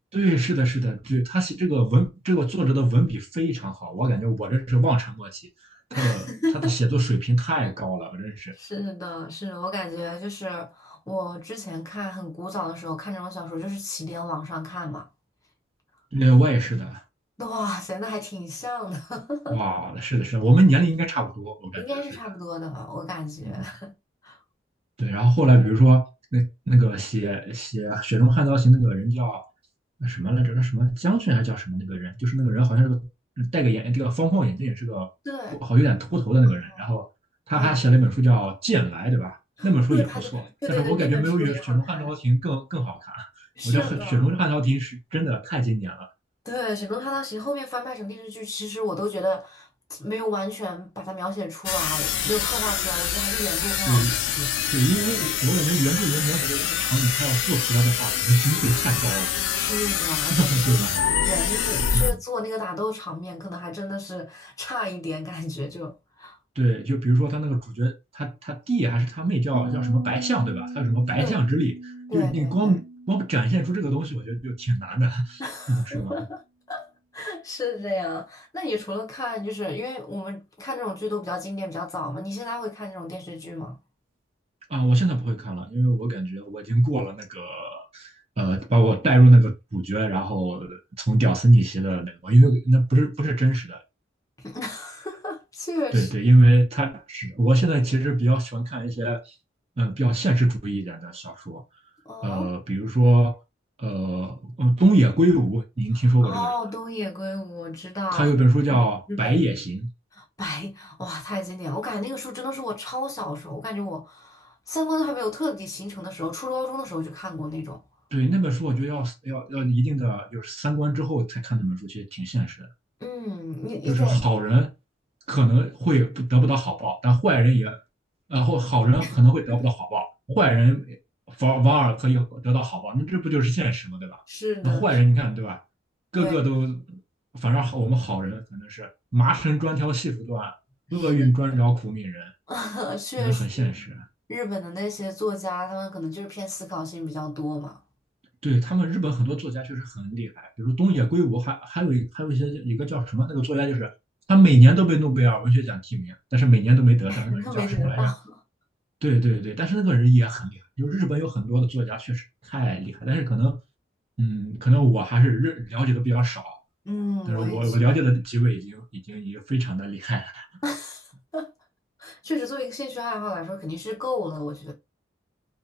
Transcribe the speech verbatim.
对，是的，是的，对，他写这个文，这个作者的文笔非常好，我感觉我这是望尘莫及，他的他的写作水平太高了，我真是。是的，是的，我感觉就是我之前看很古早的时候看这种小说，就是起点网上看嘛，对，我也是的。哇塞，那还挺像的，哇，是的，是的，我们年龄应该差不多，我感应该是差觉是。不多的吧，我感觉。嗯，对，然后后来比如说那那个写写《雪中悍刀行》那个人叫什么来着？那什么江俊还叫什么那个人？就是那个人好像是个戴个眼这个方框眼镜，也是个对，好有点秃头的那个人。然后他还写了一本书叫《剑来》，对吧？那本书对，也不错，他就对对对，但是我感觉没有那本书《雪中悍也好看。刀行》更更好看。我觉得是《雪中的，悍刀行》是真的太经典了。对，《神农探刀行》后面翻拍成电视剧，其实我都觉得没有完全把它描写出来，没有刻画出来，我觉得还是原著更对，好。对，因为我感觉原著里面描写的这个场景，他要做出来的话，可能经费太高了，是的，而且就对吧？是对，就是就是做那个打斗场面，可能还真的是差一点，感觉就，对，就比如说他那个主角，他他弟还是他妹叫叫什么白象，对吧？他有什么白对象之力，就是对对对，你光光展现出这个东西，我觉得就挺难的，嗯，是吧？是这样。那你除了看，就是因为我们看这种剧都比较经典、比较早嘛，你现在会看这种电视剧吗？啊，我现在不会看了，因为我感觉我已经过了那个，呃，把我带入那个主角，然后从屌丝逆袭的那个，因为那不是不是真实的。确实，对对，因为他是我现在其实比较喜欢看一些，嗯、比较现实主义一点的小说，哦呃，比如说，呃，嗯东野圭吾，您听说过这个人哦，吗？东野圭吾我知道，他有本书叫《白日本。夜行》，白，哇，太经典了！我感觉那个书真的是我超小的时候，我感觉我三观都还没有彻底形成的时候，初中高中的时候就看过那种。对，那本书我觉得要要要一定的就是三观之后才看那本书，其实挺现实的。嗯，你你就是得好人可能会不得不到好报，但坏人也，然后好人可能会得不到好报，坏人反反而可以得到好报，那这不就是现实吗？对吧？是的，那坏人你看对吧，个个对，都，反正好我们好人可能是麻绳专挑细处断，厄运是专找苦命人，确实，这很现实。日本的那些作家，他们可能就是偏思考性比较多嘛。对他们日本很多作家确实很厉害，比如东野圭吾，还还有一还有一些一个叫什么那个作家，就是他每年都被诺贝尔文学奖提名，但是每年都没得上，那个人叫特没得什么来着？到。对对对，但是那个人也很厉害，就是日本有很多的作家确实太厉害，但是可能，嗯，可能我还是认了解的比较少，但嗯，是我我我了解的几位已经已经已经非常的厉害了。确实作为一个兴趣爱好来说，肯定是够了，我觉得。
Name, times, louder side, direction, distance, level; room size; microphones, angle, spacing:
voice 1, 0.1-5.4 5.9-8.5 16.1-17.0 19.5-22.0 23.4-23.7 25.0-29.5 30.0-33.0 33.4-35.1 35.6-37.1 37.5-39.4 39.6-40.4 40.7-43.3 43.6-46.1 53.9-54.1 54.7-59.3 60.3-61.0 61.9-62.2 66.6-75.4 75.7-76.1 84.7-88.1 88.4-93.8 95.9-99.3 99.8-101.6 102.2-103.4 103.8-106.5 108.1-109.9 118.1-122.7 123.8-124.7 125.3-127.8 128.3-131.0 131.4-134.2 134.6-135.6 136.1-137.0 137.3-140.5 140.9-142.3 143.2-144.0 148.4-150.3 150.6-153.9 154.3-158.1 159.0-163.6 164.2-166.6 167.3-170.5, right 1 dB, 30° right, 0.5 m, -22 dB
voice 2, 5.9-6.7 8.5-15.1 17.4-19.6 21.8-23.9 24.2-24.4 35.2-35.6 37.5-37.7 39.6-40.3 40.6-42.1 43.6-44.3 46.5-54.6 59.5-60.8 61.2-66.4 71.2-71.4 72.1-72.8 75.4-76.4 76.7-76.9 77.1-83.8 94.4-96.1 102.1-102.5 105.9-108.4 108.7-108.8 109.1-109.5 110.1-117.8 123.0-124.3 129.0-129.1 129.5-129.6 134.3-135.0 136.1-136.4 140.9-141.1 142.5-143.9 144.3-147.8 157.1-158.4 166.9-168.0 170.6-171.1 171.3-171.5 172.0-174.7, left 2 dB, 20° left, 0.5 m, -31 dB
sound 1, 51.7-62.1, left 9 dB, 85° left, 0.3 m, -25 dB
Piano, 69.5-75.1, right 2 dB, 50° right, 0.8 m, -37 dB
2.5 x 2.1 x 2.7 m
head